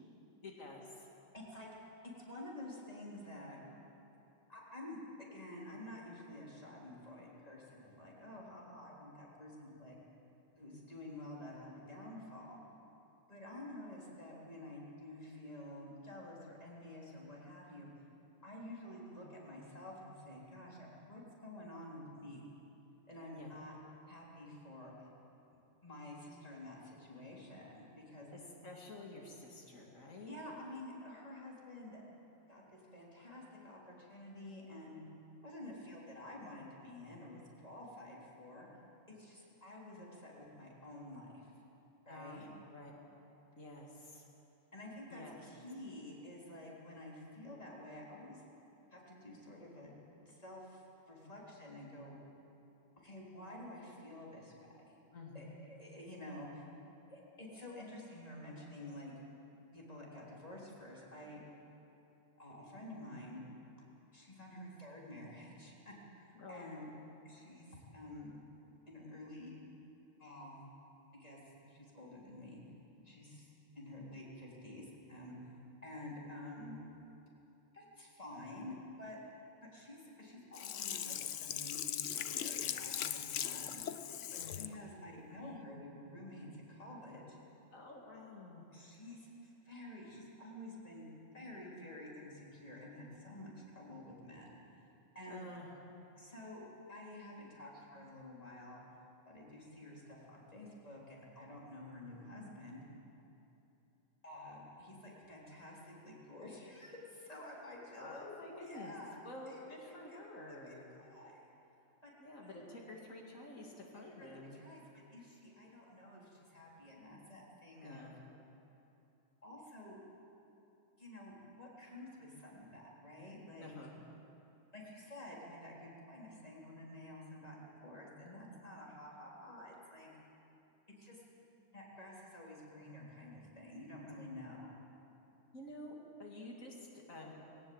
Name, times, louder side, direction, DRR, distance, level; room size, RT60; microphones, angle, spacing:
voice 1, 0.4-1.1 23.3-23.6 28.3-30.4 42.1-42.9 43.6-44.3 45.1-45.4 55.1-55.5 66.3-66.9 84.3-84.8 87.7-88.7 95.3-95.7 108.0-108.9 109.2-110.8 112.2-114.6 117.8-118.2 123.6-124.0 135.5-137.3, left 2 dB, 85° left, -1 dB, 2.6 m, -50 dB
voice 2, 1.3-1.7 2.2-3.6 4.5-10.0 10.6-12.6 13.3-17.9 18.4-22.4 23.1-23.8 24.1-25.1 25.5-28.3 30.3-32.0 32.5-35.0 35.4-38.7 39.2-41.5 42.1-42.5 44.7-48.4 48.9-49.9 50.3-52.2 53.0-54.5 54.9-55.0 55.3-56.7 57.1-59.1 59.7-61.4 62.4-63.4 64.1-66.9 67.2-68.4 68.9-69.6 70.2-70.6 71.1-72.6 73.0-75.5 75.8-76.8 77.7-79.2 79.6-83.8 84.3-87.4 88.7-91.1 91.3-94.5 95.2-95.5 96.2-98.8 99.3-102.9 104.2-108.3 108.6-109.2 109.5-109.6 110.1-110.2 110.7-111.4 112.0-112.1 112.4-112.6 114.2-118.1 119.4-120.0 121.0-123.8 124.7-130.1 131.0-131.2 131.7-134.7, left 1 dB, 30° left, -4 dB, 3.7 m, -50 dB
Sink (filling or washing), 80.5-84.7 85.2-85.3, left 10 dB, 70° left, 1.0 m, -39 dB
20.0 x 18.0 x 7.9 m, 2.9 s
omnidirectional pair, 1.3 m